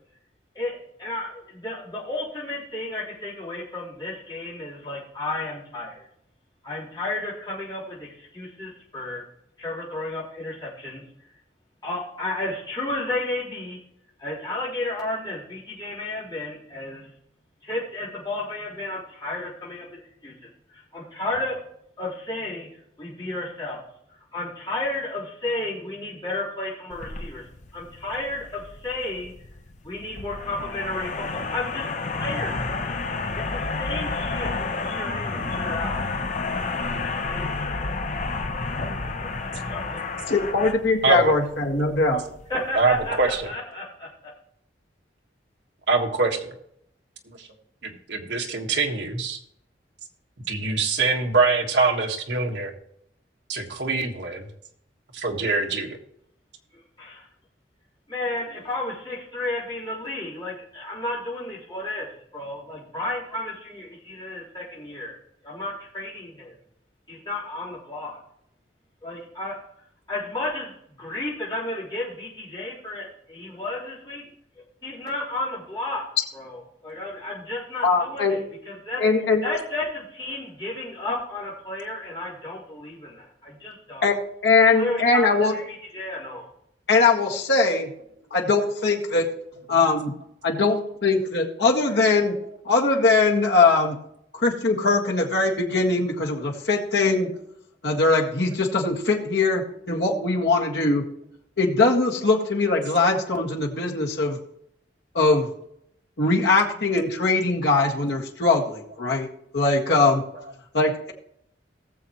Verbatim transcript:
It uh, the the ultimate thing I can take away from this game is like I am tired. I'm tired of coming up with excuses for Trevor throwing up interceptions. Uh, as true as they may be, as alligator armed as B T J may have been, as tipped as the balls may have been, I'm tired of coming up with excuses. I'm tired of, of saying we beat ourselves. I'm tired of saying we need better play from our receivers. I'm tired of saying we need more complimentary football. I'm just tired. It's the same shit year in and year out. It's hard to be a Jaguars fan, no doubt. I have a question. I have a question. If, if this continues, do you send Brian Thomas Junior to Cleveland for Jared Judy? Man, if I was six three, I'd be in the league. Like, I'm not doing these what ifs, bro. Like, Brian Thomas Junior, he's in his second year. I'm not trading him. He's not on the block. Like, I, as much as grief as I'm going to give B T J for it, he was this week, he's not on the block, bro. Like, I, I'm just not uh, doing and, it because that's, and, and, that's, that's a team giving up on a player, and I don't believe in that. I just don't. And, and, and I will. B T J, I know. And I will say, I don't think that um, I don't think that other than other than um, Christian Kirk in the very beginning, because it was a fit thing, uh, they're like he just doesn't fit here in what we want to do. It doesn't look to me like Gladstone's in the business of of reacting and trading guys when they're struggling, right? Like um, like.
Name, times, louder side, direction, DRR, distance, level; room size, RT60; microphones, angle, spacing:
voice 1, 0.6-6.0 6.6-8.1 8.3-9.2 9.6-11.0 11.8-13.8 14.2-17.0 17.7-19.9 20.2-20.3 20.9-21.6 22.0-22.7 23.0-23.8 24.3-27.4 27.7-29.3 29.8-31.1 31.5-32.6 33.3-36.0 36.9-37.6 39.0-40.0 42.5-44.1 57.0-57.2 58.1-62.1 62.3-65.1 65.4-66.5 67.1-68.2 69.0-69.6 70.1-70.7 71.0-74.2 74.8-76.0 76.3-78.4 78.8-79.0 79.4-84.1 84.7-85.6 85.9-86.5, left 2 dB, 25° left, -8 dB, 3.8 m, -32 dB
Wooden Plinth, 26.9-43.5, left 3 dB, 45° left, 0.8 m, -31 dB
voice 2, 40.3-42.2 77.8-78.4 79.0-79.5 84.0-84.2 84.4-85.6 86.9-87.9 88.3-89.3 89.7-90.1 90.4-92.4 92.7-94.0 94.3-97.3 97.8-101.0 101.6-104.4 105.1-105.5 106.2-109.3 109.5-110.2 110.7-111.1, left 3 dB, 70° left, -1 dB, 1.8 m, -21 dB
voice 3, 41.0-41.4 42.7-43.5 45.9-46.5 47.8-49.4 50.5-52.7 53.5-54.5 55.1-56.0 72.9-73.0 79.0-79.1 110.4-110.5, right 3 dB, 70° right, 1 dB, 1.6 m, -24 dB
19.0 x 7.2 x 3.1 m, 0.73 s
head